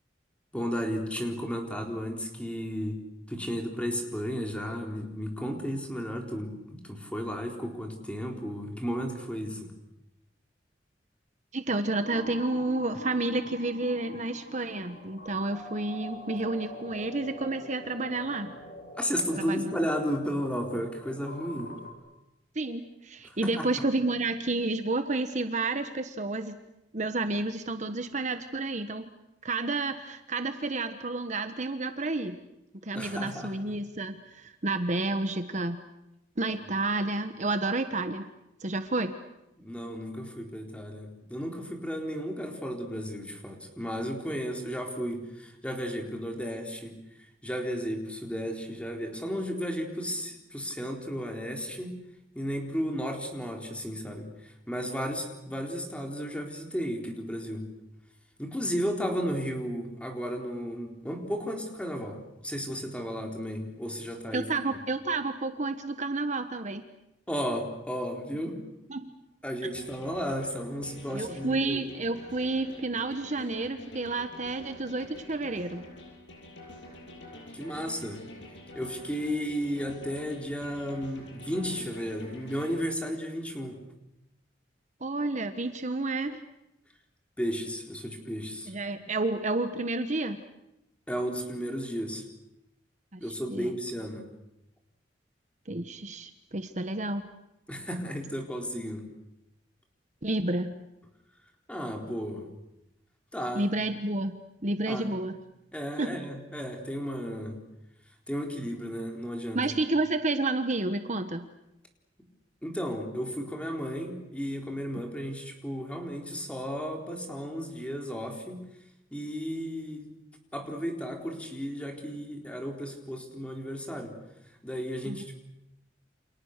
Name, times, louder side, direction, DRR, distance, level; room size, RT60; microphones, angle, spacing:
voice 1, 0.5-3.0 3.3-9.7 18.9-21.8 23.2-23.8 32.9-33.7 39.6-47.0 47.4-52.0 52.3-57.7 58.4-64.5 67.3-68.6 69.4-71.8 77.5-78.3 78.7-83.8 87.4-88.7 91.1-92.2 93.2-94.3 97.7-99.1 101.7-102.5 103.3-103.7 104.9-105.1 105.7-107.6 108.3-109.6 112.6-118.6 119.1-120.1 120.5-124.2 124.6-125.3, equal, 5° left, 2 dB, 4.0 m, -34 dB
voice 2, 11.5-18.5 19.4-19.7 22.5-26.6 26.9-29.1 29.4-32.4 32.8-35.8 36.4-38.3 38.6-39.1 64.3-66.9 68.9-69.1 71.1-75.8 85.0-86.4 88.7-90.4 93.1-93.2 93.5-93.7 95.7-97.2 100.2-100.7 103.5-104.3 104.6-105.4 106.0-106.2 109.5-111.4 125.0-125.2, right 2 dB, 40° right, 8 dB, 1.2 m, -30 dB
sound 1, 12.0-21.9, equal, 50° left, 4.4 m, -45 dB
sound 2, 69.7-82.7, left 1 dB, 90° left, 7.9 m, -47 dB
29.5 x 27.5 x 6.7 m, 0.90 s
head